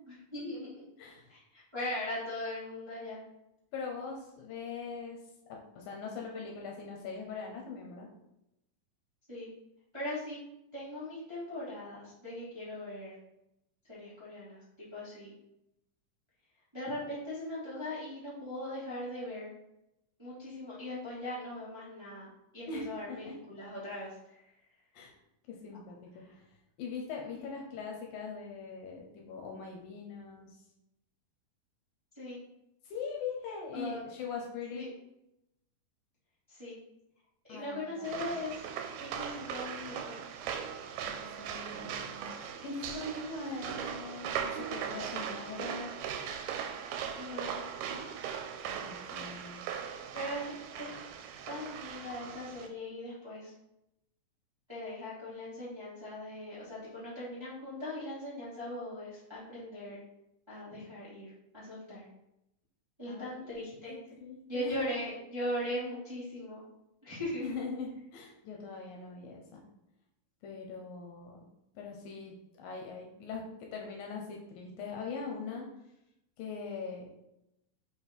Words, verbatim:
Pero era todo el mundo ya. Pero vos ves, ah, o sea, no solo películas, sino series coreanas también, ¿verdad? Sí. Pero sí, tengo mis temporadas de que quiero ver series coreanas, tipo así. De repente se me antoja y no puedo dejar de ver muchísimo y después ya no veo más nada y empiezo a ver películas otra vez. Qué simpático. ¿Y viste, viste las clásicas de tipo Oh My Venus? Sí, Sí, ¿viste? Y o She Was sí, Pretty. sí. ¿Y Ay, no me conoces encanta. Kim Jong-un? Sí. Esa misma es súper original, ¿verdad? Ujú. Entiendo. Pero es, es tan linda esa serie y después te deja con la enseñanza de, o sea, tipo no terminan juntos y la enseñanza Bodo es aprender a dejar ir, a soltar. Es tan Ay, qué triste. Yo triste. lloré, lloré muchísimo. Yo todavía no vi esa, pero, pero sí, hay, hay las que terminan así tristes. Había una que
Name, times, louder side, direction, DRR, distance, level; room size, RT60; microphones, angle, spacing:
voice 1, 0.3-0.7 1.3-3.2 9.3-9.5 9.9-10.4 10.7-13.1 13.9-15.3 16.7-19.5 20.2-24.4 27.3-27.5 32.1-32.4 33.7-34.0 34.7-34.9 36.5-36.7 37.5-38.6 39.0-40.2 47.2-47.6 50.1-50.9 51.5-53.5 54.7-60.0 60.5-62.1 63.0-64.0 64.5-66.6 67.0-67.4, left 1 dB, 10° right, -9 dB, 1.6 m, -39 dB
voice 2, 3.7-5.2 5.5-8.1 22.7-23.3 24.9-25.1 25.5-26.4 26.8-30.6 32.9-34.9 37.5-38.4 41.1-45.9 47.9-48.1 48.6-49.6 63.1-63.5 63.9-64.8 67.4-69.6 70.4-71.4 71.8-75.7 76.4-77.1, left 4 dB, 75° left, 0 dB, 2.5 m, -41 dB
sound 1, 38.0-52.7, right 8 dB, 85° right, 2.6 m, -39 dB
5.6 x 4.4 x 4.4 m, 0.84 s
omnidirectional pair, 4.4 m